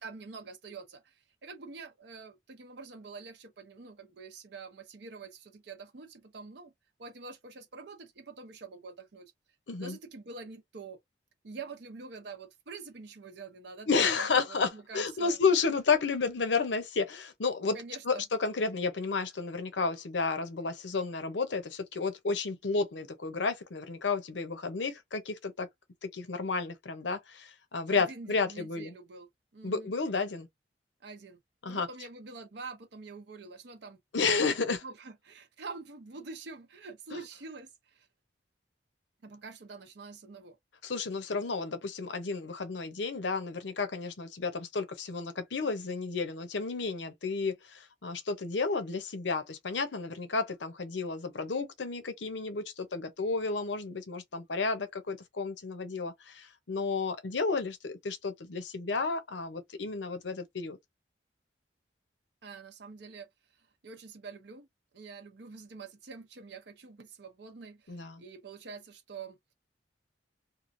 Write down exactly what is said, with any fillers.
там немного остается. И как бы мне э, таким образом было легче подним, ну, как бы себя мотивировать все-таки отдохнуть, и потом, ну, вот немножко сейчас поработать, и потом еще могу отдохнуть. Но Мгм. все-таки было не то. Я вот люблю, когда вот в принципе ничего делать не надо. Это вот, мне Ну, кажется, слушай, ну так любят, наверное, все. Ну, вот что, конечно. что конкретно, я понимаю, что наверняка у тебя, раз была сезонная работа, это все-таки очень плотный такой график, наверняка у тебя и выходных каких-то так, таких нормальных прям, да, а, вряд, Один день в вряд ли были. неделю был. Б- Мгм. был, да, один? Один. Ну, Ага. потом я выбила два, а потом я уволилась. Ну, там, там в будущем случилось. А пока что, да, начиналось с одного. Слушай, но все равно, вот, допустим, один выходной день, да, наверняка, конечно, у тебя там столько всего накопилось за неделю, но тем не менее ты, а, что-то делала для себя. То есть, понятно, наверняка ты там ходила за продуктами какими-нибудь, что-то готовила, может быть, может, там порядок какой-то в комнате наводила. Но делала ли что ты что-то для себя, а, вот именно вот в этот период? А, на самом деле, я очень себя люблю. Я люблю заниматься тем, чем я хочу, быть свободной. Да. И получается, что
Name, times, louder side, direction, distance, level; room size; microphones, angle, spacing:
voice 1, 0.0-6.7 7.0-9.3 9.8-11.0 11.4-15.4 17.7-18.2 27.9-29.3 29.5-29.9 31.0-31.4 31.7-34.0 34.3-34.4 34.8-38.1 39.2-40.6 62.4-63.3 63.8-64.7 64.9-69.4, right 4 dB, 65° right, 0.6 m, -46 dB
voice 2, 9.7-10.0 13.9-17.8 18.0-25.7 26.1-28.9 29.6-30.5 31.6-31.9 34.1-34.8 37.1-37.2 40.8-60.8 67.9-68.2, left 4 dB, 85° left, 0.7 m, -32 dB
3.0 x 2.3 x 2.5 m
head